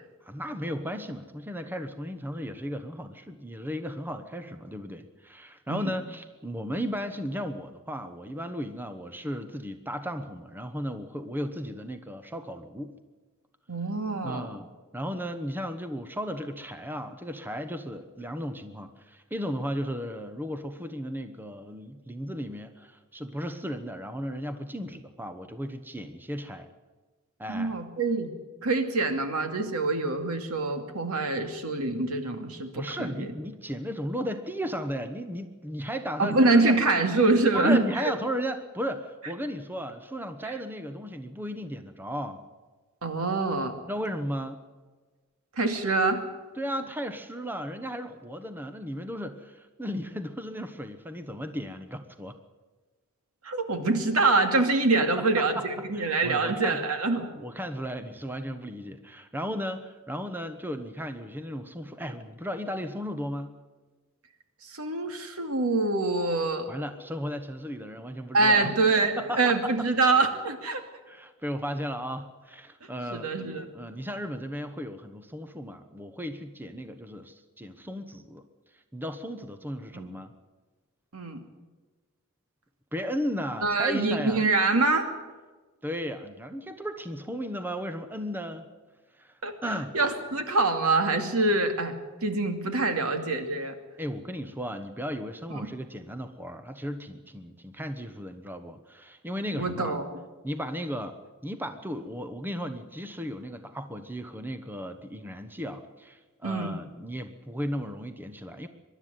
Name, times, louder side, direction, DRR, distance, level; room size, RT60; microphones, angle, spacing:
voice 1, 0.2-12.9 14.2-26.7 27.4-27.8 32.7-36.8 37.5-42.4 43.9-44.6 46.6-52.4 55.2-56.8 57.2-63.6 66.7-68.7 69.2-69.9 71.1-73.3 73.7-78.4 78.9-80.3 82.9-84.4 85.8-88.6 89.2-90.0 94.0-100.0 100.4-108.7, equal, 10° right, 9 dB, 1.0 m, -35 dB
voice 2, 13.7-14.5 27.5-28.3 28.6-33.3 36.2-38.1 40.4-40.5 43.0-43.7 45.6-46.2 53.4-57.3 64.6-66.7 68.3-70.8 73.1-73.7 79.9-80.1 81.1-81.4 83.6-85.1 89.4-92.0 92.2-93.7 95.5-95.7 99.5-100.1 106.4-106.7, right 3 dB, 80° right, 6 dB, 2.5 m, -25 dB
24.0 x 12.0 x 9.6 m, 1.3 s
head